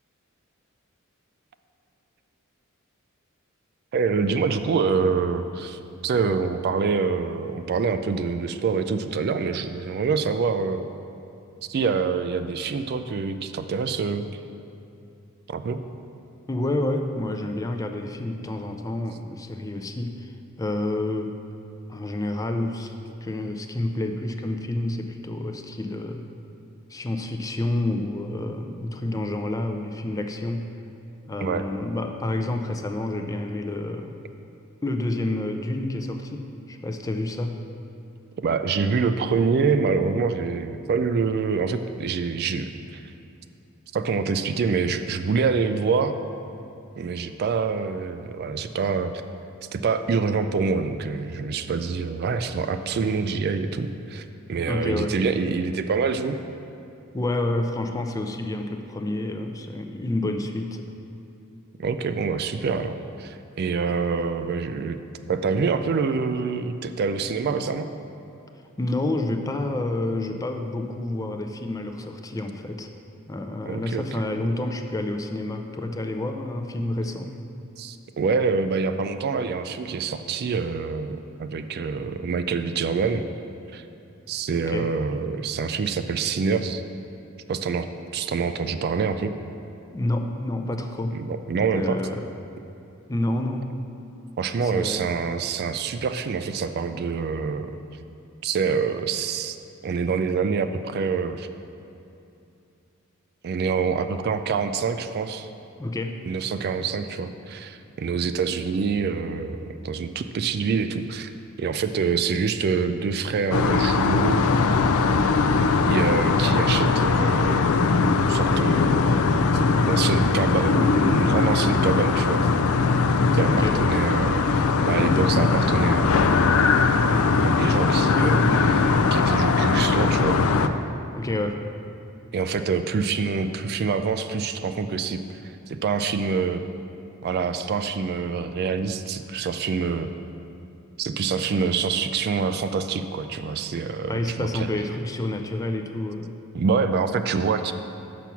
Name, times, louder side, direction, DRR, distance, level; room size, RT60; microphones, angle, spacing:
voice 1, 3.9-10.9 11.7-14.2 15.5-15.8 31.4-31.6 38.4-43.1 43.9-46.2 47.0-49.1 49.7-56.4 61.8-65.0 65.3-67.9 73.6-74.0 77.8-83.2 83.7-83.8 84.3-86.8 87.5-89.4 91.1-92.0 94.4-97.7 98.4-99.6 99.8-101.5 103.4-105.5 106.2-111.3 111.6-114.7 115.8-117.8 118.1-119.2 119.9-122.5 123.3-126.2 127.4-130.4 132.3-135.4 135.7-136.6 137.2-140.1 141.0-144.7 146.5-147.7, right 5 dB, 50° right, 9 dB, 0.3 m, -26 dB
voice 2, 16.5-20.3 20.6-21.4 21.9-22.9 23.2-26.3 26.9-30.7 31.3-34.1 34.8-37.6 54.6-55.2 57.1-60.8 68.8-72.9 73.3-77.4 84.7-84.9 89.9-91.2 91.7-92.3 93.1-93.8 94.6-95.1 105.8-106.2 123.5-123.8 131.1-131.6 144.1-146.3, left 1 dB, 15° left, 5 dB, 0.4 m, -29 dB
sound 1, 113.5-130.7, left 4 dB, 80° left, 0.4 m, -20 dB
6.0 x 5.9 x 6.9 m, 2.7 s
head